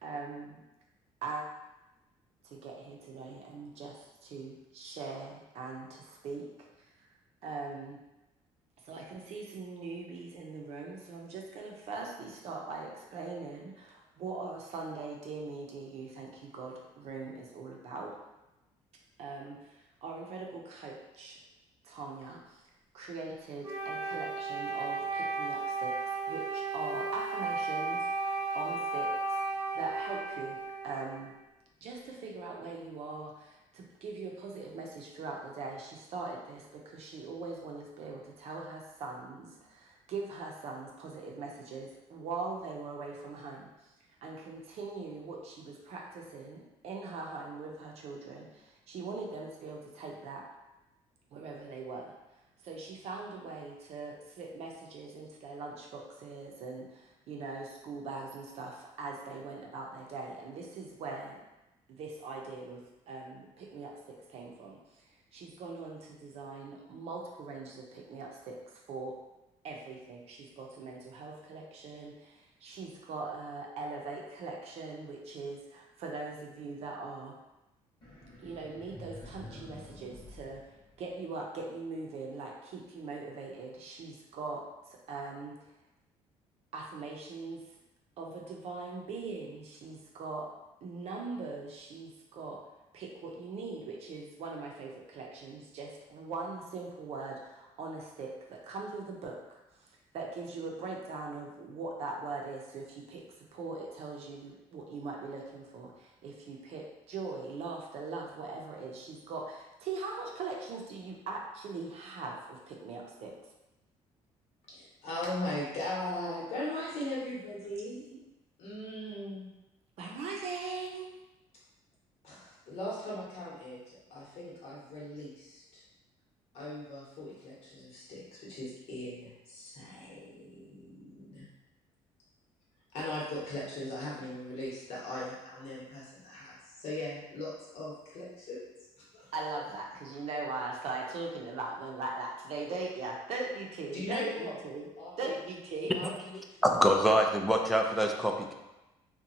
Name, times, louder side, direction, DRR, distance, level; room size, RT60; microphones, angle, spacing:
voice 1, 0.0-0.6 1.2-1.4 2.4-6.5 7.4-8.0 8.8-18.1 19.2-19.8 20.0-21.4 21.8-22.6 22.9-29.4 29.7-30.6 30.8-31.3 31.8-43.7 44.2-50.4 51.3-52.1 52.6-61.4 61.9-62.8 63.1-64.8 65.3-69.2 69.6-77.3 78.4-80.6 81.0-85.5 86.7-87.6 88.2-90.5 90.8-92.6 92.9-99.6 100.1-113.3 118.1-118.2 120.0-121.1 139.3-144.9 145.2-145.9, right 3 dB, 65° right, 0 dB, 0.6 m, -41 dB
Wind instrument woodwind instrument, 23.6-31.3, right 3 dB, 15° right, 1.0 m, -34 dB
sound 1, 78.0-81.5, left 1 dB, 45° left, 1.0 m, -49 dB
voice 2, 114.7-118.0 118.6-119.5 122.2-125.8 126.5-131.5 132.9-138.7 139.1-139.3 143.9-144.6 145.0-145.3 145.9-146.9, left 1 dB, 65° left, -5 dB, 1.0 m, -39 dB
voice 3, 146.6-148.5, equal, ahead, 1 dB, 0.3 m, -26 dB
2.8 x 2.2 x 2.6 m, 0.98 s
cardioid pair, 110°, 11 cm